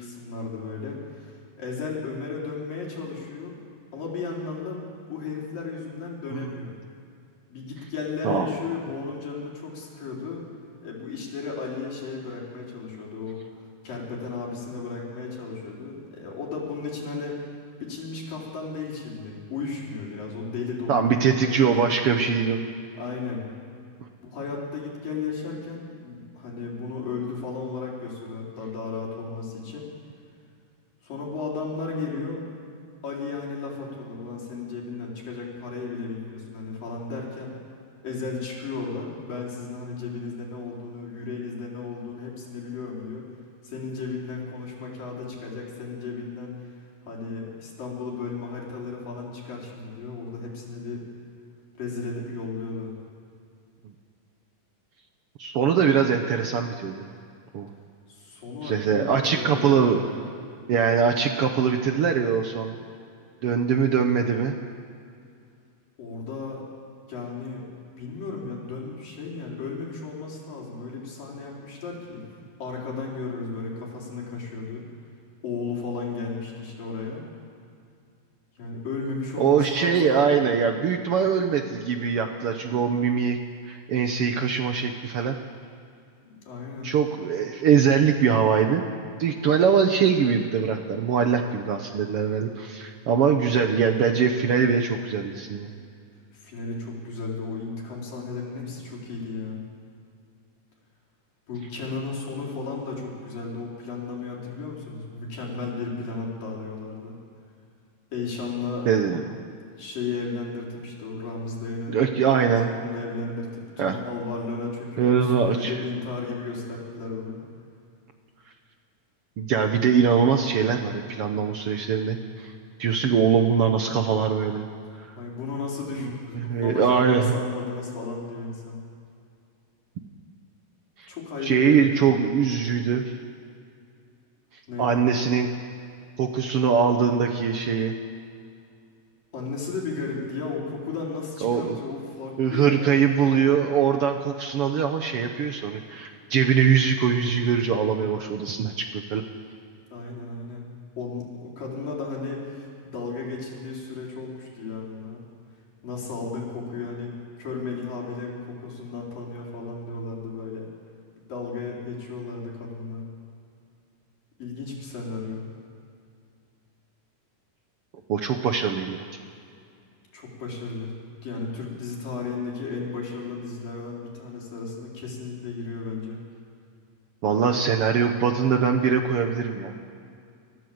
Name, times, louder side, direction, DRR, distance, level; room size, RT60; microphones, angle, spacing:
voice 1, 0.0-3.6 3.9-6.8 7.5-10.5 10.8-13.4 13.8-17.5 17.8-22.3 22.9-23.4 24.2-29.9 31.0-32.4 33.0-37.5 38.0-43.2 43.6-46.7 47.1-51.0 51.8-52.9 58.1-60.3 66.0-66.6 67.1-67.7 68.0-72.2 72.6-74.9 75.4-77.2 78.6-80.2 86.3-86.9 96.3-99.6 101.5-107.2 108.1-108.9 109.8-112.0 112.7-117.4 125.2-128.8 131.1-132.3 134.7-135.0 139.3-143.0 143.2-143.6 149.9-150.7 151.0-155.2 155.8-160.7 161.3-163.0 164.4-165.4 170.1-170.9 171.2-176.2, left 4 dB, 80° left, -3 dB, 5.9 m, -34 dB
voice 2, 20.9-22.6 55.4-57.1 57.5-57.7 58.6-60.0 60.7-62.7 63.4-64.6 79.4-83.4 83.7-85.4 86.8-88.8 89.2-95.7 108.9-109.2 111.9-112.7 113.8-114.0 115.0-115.7 119.4-122.5 122.8-124.7 125.0-125.1 126.0-127.3 131.0-131.1 131.4-133.1 134.8-135.5 136.2-138.0 141.4-141.7 142.4-149.2 168.1-169.0 177.2-179.7, right 7 dB, 75° right, 5 dB, 1.3 m, -22 dB
29.5 x 14.5 x 7.9 m, 2.4 s
omnidirectional pair, 3.9 m